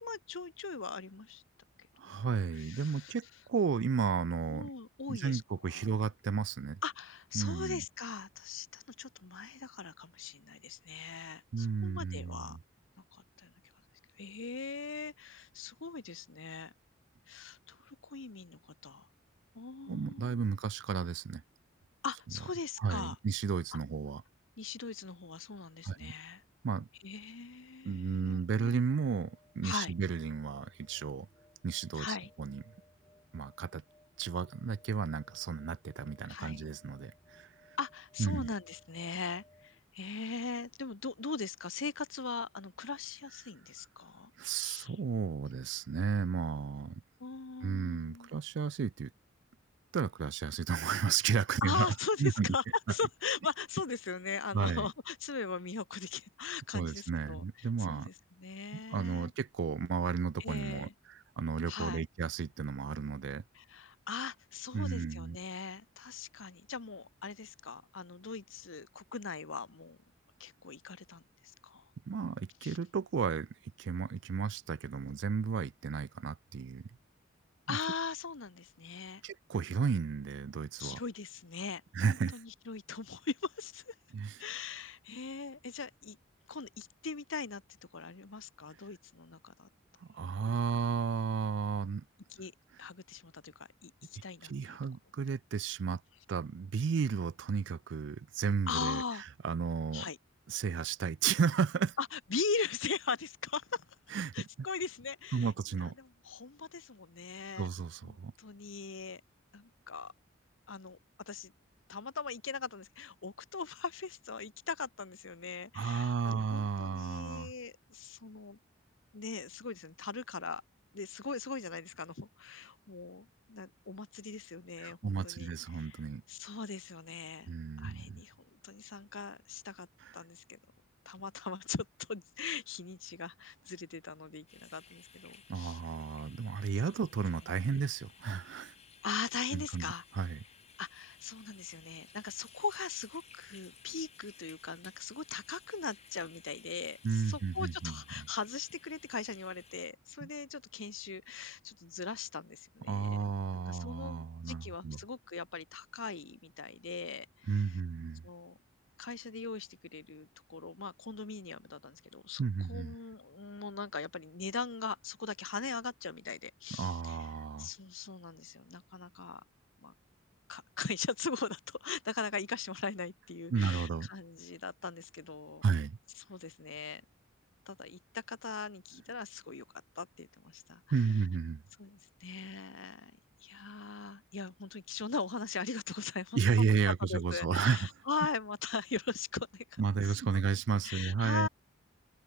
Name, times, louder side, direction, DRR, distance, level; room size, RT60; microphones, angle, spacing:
voice 1, 0.0-1.4 2.0-2.2 2.6-3.1 4.5-5.4 5.7-6.0 6.8-12.6 13.1-13.5 14.2-16.7 17.3-19.1 19.5-20.5 22.0-23.2 23.7-23.8 24.6-26.4 27.0-28.8 29.6-29.9 31.9-32.3 36.2-36.6 37.8-44.9 47.2-48.3 51.6-57.4 57.9-59.3 60.4-60.9 61.7-62.0 63.5-70.0 70.4-71.2 71.6-71.8 72.6-72.8 77.7-79.2 80.8-83.9 84.4-86.2 86.5-87.6 87.9-89.7 90.2-90.4 92.3-92.5 92.8-94.8 98.7-99.2 99.9-100.2 102.0-103.8 104.3-105.5 105.8-107.7 108.0-109.2 109.5-110.1 110.7-111.0 111.3-111.5 111.9-118.6 119.1-120.6 120.9-126.0 126.3-127.5 127.8-128.3 128.6-129.9 130.1-130.6 131.0-135.8 139.0-140.0 140.8-153.2 153.7-157.8 158.2-158.6 159.0-162.4 162.7-167.3 167.6-169.4 169.8-169.9 170.5-175.6 176.3-177.0 177.7-179.6 180.0-180.3 180.5-180.8 181.8-183.1 183.4-186.7 187.1-190.1 190.8-191.5, left 5 dB, 90° left, 1.1 m, -40 dB
voice 2, 2.0-4.7 5.1-6.8 7.3-7.8 11.5-12.6 19.9-21.4 22.8-24.2 25.8-26.1 26.6-26.9 27.8-31.3 31.6-32.6 33.3-33.8 34.2-37.5 38.2-38.5 44.4-47.0 47.6-49.1 49.9-51.9 52.2-52.5 54.5-54.9 56.7-58.1 58.7-63.4 64.7-65.4 72.1-73.5 73.8-76.9 77.7-77.8 79.2-81.0 81.9-82.3 84.1-84.4 90.1-92.0 94.5-96.0 96.3-99.0 99.4-100.1 100.5-102.0 104.1-104.5 105.3-105.9 107.6-108.3 115.7-117.5 124.8-126.2 127.5-128.2 130.0-130.1 135.5-138.7 139.5-140.4 147.0-148.0 150.2-150.3 152.9-155.0 157.5-158.2 162.4-162.9 166.8-167.7 173.5-174.1 175.6-176.0 180.9-181.6 186.3-187.9 189.8-191.5, right 6 dB, 65° right, 0.4 m, -33 dB
sound 1, 28.7-39.8, left 1 dB, 15° left, 4.4 m, -64 dB
sound 2, 134.5-149.9, left 7 dB, 35° left, 2.7 m, -59 dB
open air
head